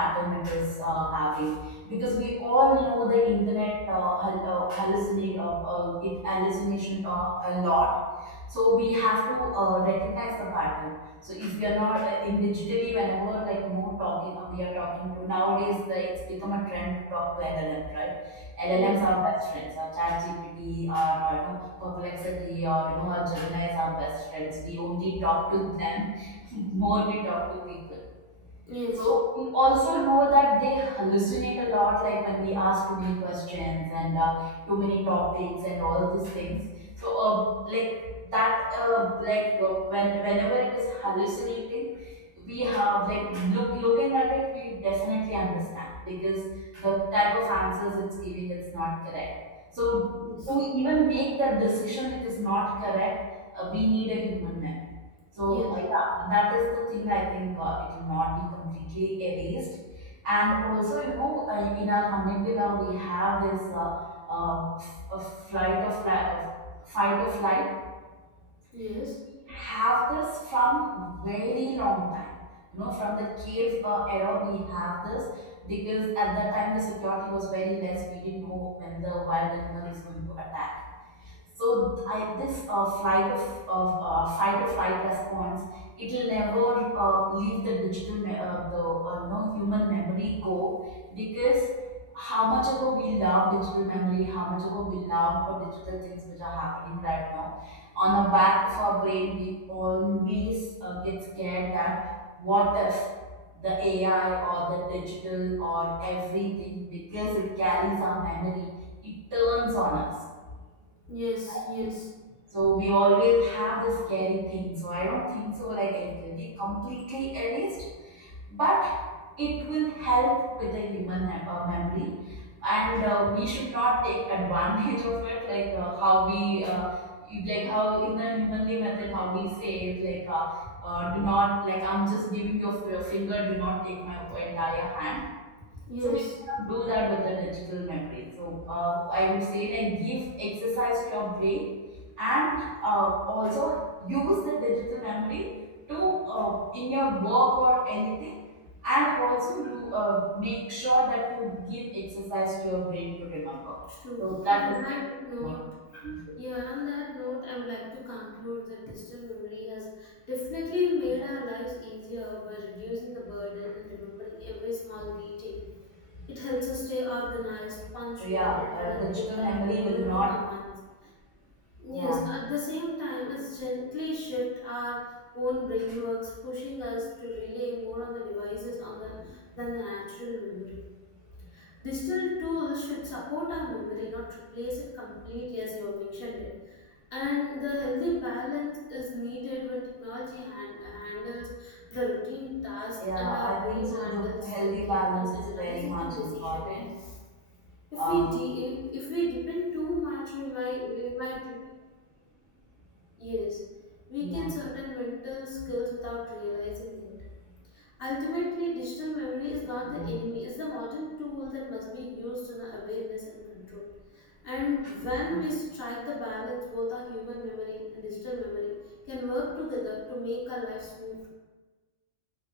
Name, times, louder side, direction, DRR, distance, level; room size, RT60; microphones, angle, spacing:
voice 1, 0.0-10.9 11.2-28.0 29.0-36.6 37.0-49.3 49.7-50.2 50.5-53.2 53.5-54.8 55.4-59.7 60.0-64.0 64.3-66.4 66.9-67.7 69.5-72.3 72.7-80.7 81.6-85.6 86.0-91.7 92.1-102.0 102.4-103.0 103.6-108.7 109.0-110.1 111.5-111.6 112.5-118.9 119.4-127.0 127.2-135.3 136.0-136.2 136.5-141.7 142.2-145.5 145.9-148.3 148.8-153.8 154.2-154.8 155.4-155.6 156.0-156.4 168.2-170.3 171.9-172.2 193.0-196.9 197.9-198.3 204.2-204.5 209.8-210.1 215.3-215.4, equal, 75° right, -10 dB, 0.9 m, -27 dB
voice 2, 28.7-29.1 50.1-50.5 55.4-55.7 68.7-69.2 111.1-112.1 135.9-136.4 153.9-155.7 155.9-165.6 166.3-171.1 171.8-180.8 181.5-197.2 197.9-201.6 203.2-203.6 204.1-207.1 207.7-221.3, left 2 dB, 55° left, -7 dB, 0.8 m, -34 dB
2.7 x 2.1 x 2.4 m, 1.3 s
omnidirectional pair, 1.2 m